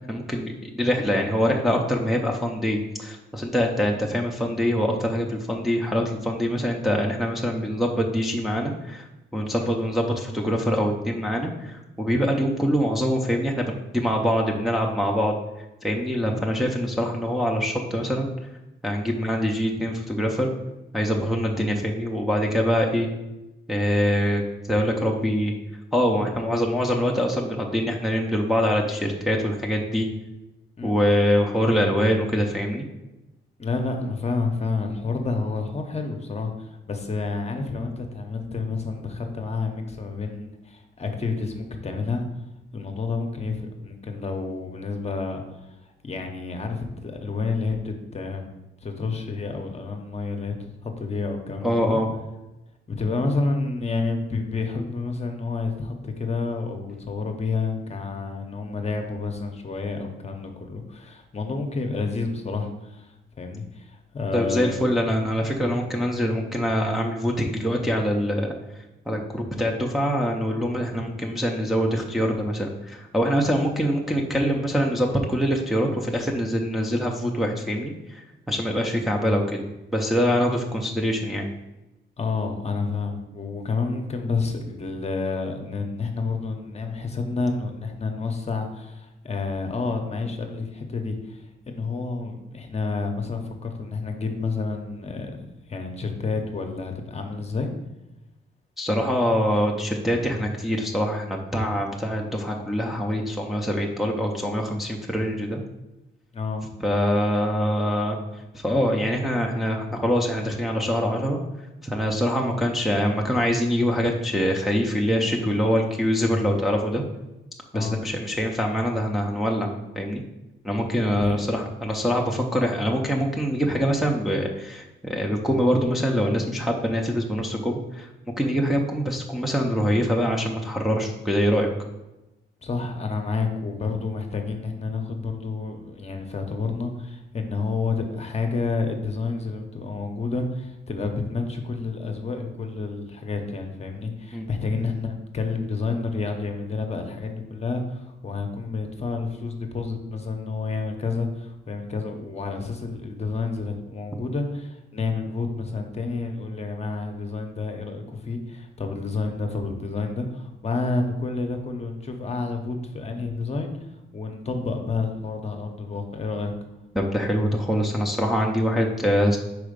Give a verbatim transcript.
ممكن دي رحله، يعني هو رحله اكتر ما هيبقى فان دي. اصل انت انت انت فاهم الفان دي هو اكتر حاجه في الفان دي، حلاوه الفان دي مثلا انت ان احنا مثلا بنظبط دي جي معانا، ونظبط ونظبط فوتوجرافر او اتنين معانا، وبيبقى اليوم كله معظمه فاهمني احنا بنقضي مع بعض، بنلعب مع بعض فاهمني. لا فانا شايف ان الصراحه ان هو على الشط مثلا هنجيب معانا دي جي اتنين فوتوجرافر هيظبطوا لنا الدنيا فاهمني. وبعد كده بقى ايه، آه، كنت اقول لك يا ربي، اه احنا معظم معظم الوقت اصلا بنقضي ان احنا نمضي لبعض على التيشيرتات والحاجات دي، مم. و- وحوار الالوان وكده فاهمني. لا لا، انا فاهم فاهم الحوار ده، هو الحوار حلو بصراحة. بس عارف لو انت اتعاملت مثلا دخلت معاها ميكس ما بين activities ممكن تعملها، الموضوع ده ممكن يفرق. ممكن لو بالنسبة، يعني عارف انت الالوان اللي هي بتت بتترش دي، او الالوان المية اللي هي بتتحط دي، او الكلام اه من ده، اه بتبقى مثلا يعني بي- بيحب مثلا ان هو يتحط كده ويتصوروا بيها كأن هم لعبوا مثلا شوية او الكلام ده كله. الموضوع ممكن يبقى لذيذ بصراحة، فاهمني. طيب زي آه. الفل. انا أنا على فكره انا ممكن انزل، ممكن اعمل فوتنج دلوقتي على ال على الجروب بتاع الدفعه، نقول لهم احنا ممكن مثلا نزود اختيار ده مثلا، او احنا مثلا ممكن ممكن نتكلم مثلا نظبط كل الاختيارات وفي الاخر ننزل ننزلها في فوت واحد فاهمني، عشان ما يبقاش فيه كعبله وكده. بس ده هناخده في الكونسيدريشن يعني. اه انا فاهم. وكمان ممكن بس ال- ان إن احنا برضو نعمل حسابنا انه ان احنا نوسع. اه آه، معلش قبل الحتة دي، ان هو احنا مثلا فكرت ان احنا نجيب مثلا آه يعني تيشرتات، ولا هتبقى عامل ازاي؟ الصراحة التيشيرتات احنا كتير الصراحة، احنا بتاع بتاع الدفعة كلها حوالي تسعمائة وسبعين طالب او تسعمائة وخمسين في الرينج ده. اه. ف فاه يعني احنا احنا احنا خلاص احنا داخلين على شهر عشرة. فانا الصراحة ما كانش ما كانوا عايزين يجيبوا حاجات ش- خريف اللي هي الشتوي اللي هو الكيو زيبر لو تعرفوا ده. بس ده اه. مش مش هينفع معانا، ده هن- هنولع فاهمني. انا ممكن انا ايوه. الصراحة انا الصراحة بفكر انا ممكن ممكن نجيب حاجة مثلا ب... بكم برضو مثلا لو الناس مش حابة انها تلبس بنص كم، ممكن نجيب حاجة بكم بس تكون مثلا رهيفة بقى عشان ما تحررش وكده. ايه رأيك؟ صح، انا معاك. وبرضه محتاجين ان احنا ناخد برضه يعني في اعتبارنا ان هو تبقى حاجة الديزاينز اللي بتبقى موجودة تبقى بتماتش كل الاذواق وكل الحاجات، يعني فاهمني. مم. محتاجين ان احنا نتكلم ديزاينر يقعد يعمل لنا بقى الحاجات دي كلها، وهنكون بندفع له فلوس ديبوزيت مثلا ان هو يعمل كذا ويعمل كذا، وعلى اساس الديزاينز اللي هتبقى موجودة نعمل فوت مثلا تاني، نقول يا جماعة الديزاين ده ايه رأيكم فيه؟ طب الديزاين ده، طب الديزاين ده. بعد كل ده كله نشوف اعلى فوت في انهي ديزاين، ونطبق بقى الحوار ده على ارض الواقع. ايه رأيك؟ طب ده حلو ده خالص. انا الصراحة عندي واحد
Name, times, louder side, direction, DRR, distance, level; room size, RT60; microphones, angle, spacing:
voice 1, 0.1-15.3 15.8-18.3 18.8-20.5 20.9-23.1 23.7-24.4 24.7-25.5 25.9-30.1 30.8-32.9 51.6-52.1 64.3-68.5 69.1-78.2 78.5-79.6 79.9-81.4 98.8-105.6 106.8-108.2 108.5-111.4 111.8-117.0 117.7-119.7 120.0-120.2 120.6-128.1 128.4-131.7 144.3-144.5 166.9-169.4, equal, ahead, -1 dB, 0.5 m, -24 dB
voice 2, 33.6-42.3 42.7-45.7 46.0-48.5 48.8-52.0 52.9-64.8 82.2-95.3 95.7-97.7 106.3-106.7 117.7-118.0 121.2-121.5 132.6-163.9 164.1-166.5, left 4 dB, 30° left, 4 dB, 0.7 m, -29 dB
4.7 x 4.2 x 5.1 m, 0.97 s
wide cardioid pair, 140°, 20 cm